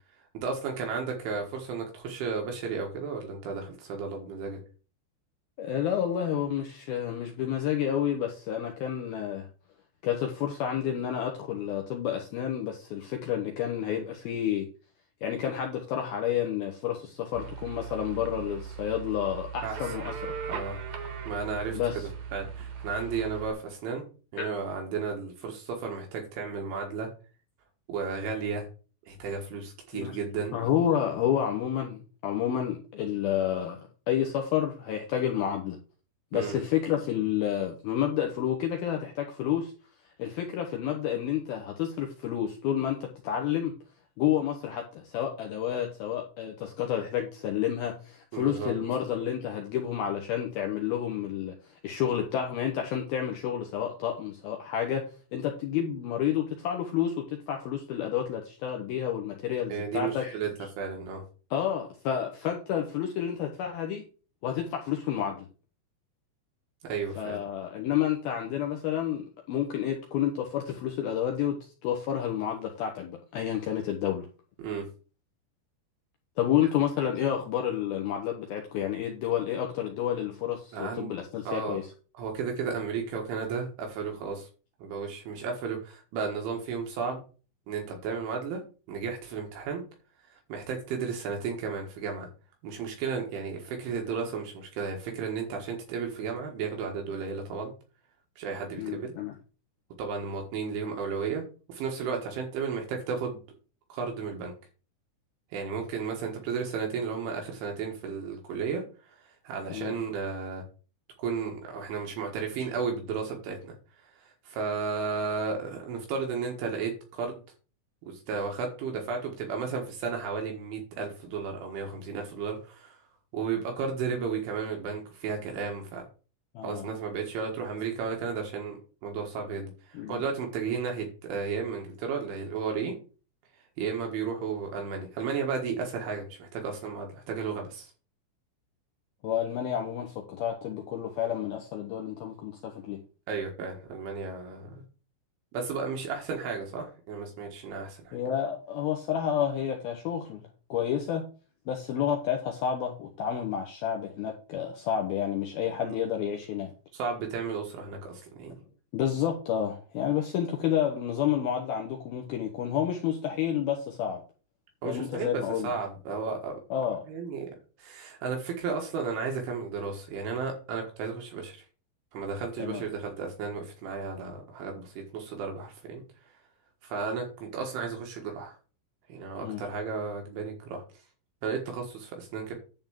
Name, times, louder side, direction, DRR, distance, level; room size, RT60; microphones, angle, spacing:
voice 1, 0.4-4.6 19.6-19.9 20.5-20.8 21.3-21.8 22.3-24.0 24.3-27.1 27.9-28.7 29.1-30.5 36.3-36.6 48.3-48.7 59.7-60.5 60.8-61.2 66.8-67.4 74.6-74.9 80.7-81.1 81.5-81.8 82.2-84.5 84.8-87.2 87.7-88.6 88.9-89.8 90.3-92.3 92.6-97.7 98.4-99.1 100.0-101.4 101.7-103.6 103.9-104.5 105.5-110.6 111.2-113.8 114.0-117.4 118.0-123.0 123.3-126.1 126.6-132.9 133.8-137.9 143.3-144.7 145.5-148.2 155.8-156.0 156.9-158.5 164.8-166.6 167.1-167.5 167.8-171.6 172.1-176.0 176.8-178.5 179.1-180.8 181.4-182.5, right 5 dB, 75° right, 1 dB, 3.8 m, -33 dB
voice 2, 5.6-9.5 10.0-14.7 15.2-20.4 21.7-22.0 24.4-24.5 29.9-30.2 30.5-33.8 34.1-35.8 36.3-39.7 40.2-43.7 44.2-55.0 55.3-60.4 61.5-64.0 64.4-65.5 67.2-71.6 71.8-74.3 76.4-81.8 98.8-99.3 109.7-110.0 126.6-126.9 129.9-130.2 139.2-143.0 148.1-150.4 150.7-151.2 151.7-156.7 158.9-164.2 164.8-165.7 166.7-167.0 172.6-172.8 179.4-179.6, left 10 dB, 85° left, 3 dB, 2.1 m, -30 dB
sound 1, 17.3-23.5, right 7 dB, 90° right, 1.6 m, -39 dB
10.5 x 3.7 x 7.3 m, 0.37 s
omnidirectional pair, 5.8 m